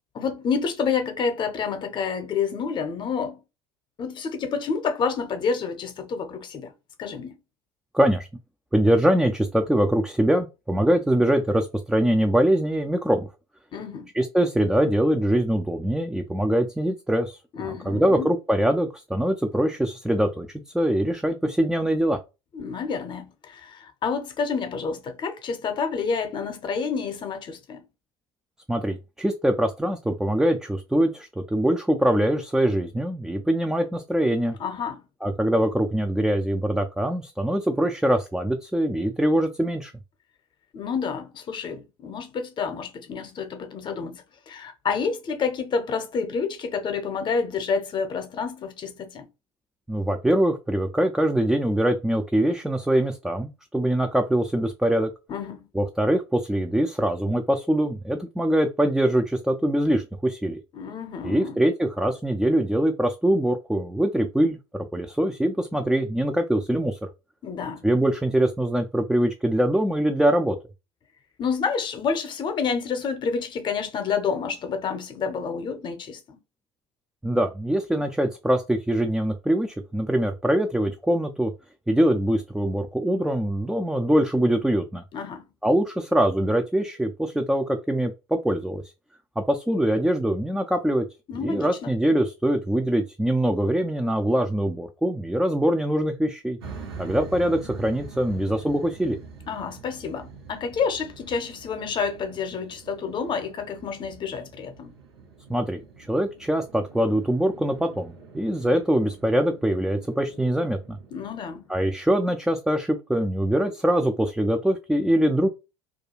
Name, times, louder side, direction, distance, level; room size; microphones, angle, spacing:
voice 1, 0.1-3.4 4.0-6.7 7.0-7.4 13.7-14.1 17.5-18.3 22.5-27.8 34.6-35.0 40.7-49.2 55.3-55.7 60.7-61.6 67.4-67.8 71.4-76.4 85.1-85.4 91.3-91.9 99.5-104.9 111.1-111.7, left 5 dB, 35° left, 0.7 m, -29 dB
voice 2, 7.9-8.3 8.7-13.3 14.1-17.4 17.9-20.5 20.7-22.2 28.7-34.6 35.2-39.9 49.9-55.1 55.8-60.6 61.2-67.1 67.8-70.6 77.2-81.5 81.9-85.0 85.6-88.8 89.4-91.1 91.4-96.6 97.0-99.2 105.5-105.8 106.1-111.0 111.7-115.5, right 1 dB, 5° right, 0.3 m, -23 dB
sound 1, 96.6-111.4, right 4 dB, 75° right, 0.8 m, -45 dB
2.4 x 2.2 x 3.0 m
figure-of-eight pair, 70°, 14 cm